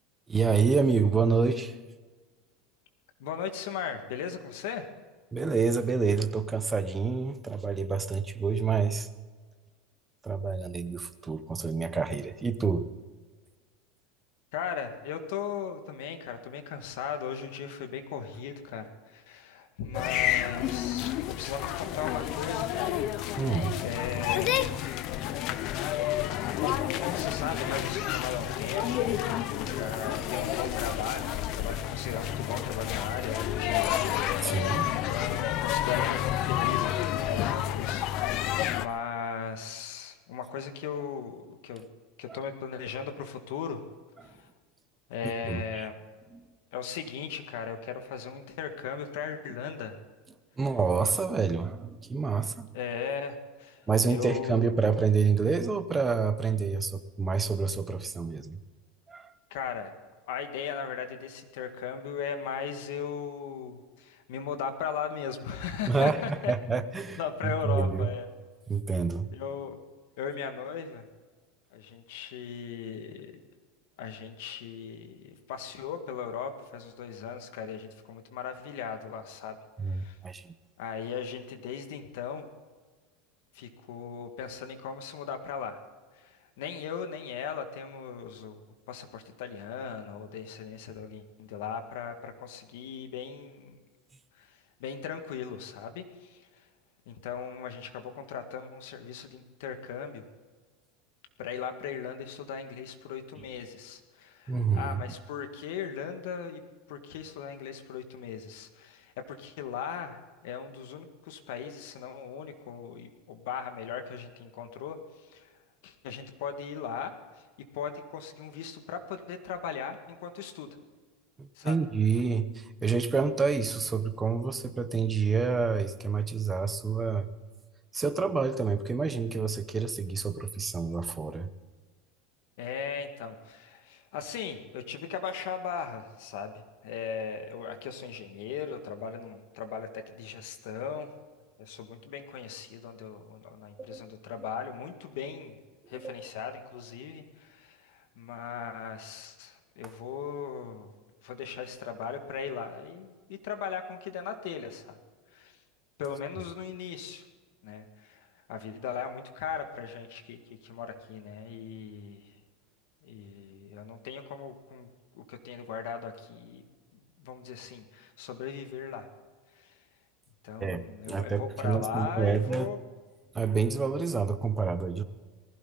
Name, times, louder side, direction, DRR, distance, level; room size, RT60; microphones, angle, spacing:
voice 1, 0.3-1.8 5.3-9.1 10.2-12.9 23.4-23.8 34.4-34.9 42.3-42.4 44.2-44.3 45.2-45.9 46.3-46.5 50.6-52.7 53.9-58.6 59.1-59.3 65.9-68.1 68.7-69.3 79.8-80.5 103.4-103.5 104.5-105.0 121.4-127.3 127.9-131.5 143.8-144.0 145.9-146.1 170.6-172.7 173.3-175.0, right 5 dB, 15° right, 10 dB, 0.8 m, -28 dB
voice 2, 3.2-4.9 14.5-23.5 23.8-24.5 26.2-34.8 35.1-41.8 42.2-43.8 44.2-44.5 45.1-46.0 46.7-50.0 52.7-54.7 59.5-59.9 60.3-66.5 67.2-68.3 69.3-69.8 70.2-71.1 71.7-73.4 74.0-79.6 79.9-80.2 80.8-82.5 83.5-85.8 86.1-88.6 88.9-93.8 94.4-96.7 97.1-100.2 101.4-106.6 106.9-115.5 115.8-117.5 117.7-120.8 121.6-121.8 132.6-141.1 141.6-145.5 145.9-150.9 151.2-155.0 155.3-155.6 156.0-157.2 157.6-162.4 163.0-164.9 165.1-166.6 166.9-169.1 169.6-169.8 170.4-172.8, left 7 dB, 75° left, 7 dB, 1.9 m, -38 dB
sound 1, 19.9-38.9, left 13 dB, 45° left, 0.6 m, -30 dB
19.5 x 15.5 x 4.0 m, 1.4 s
supercardioid pair, 160°, 0 cm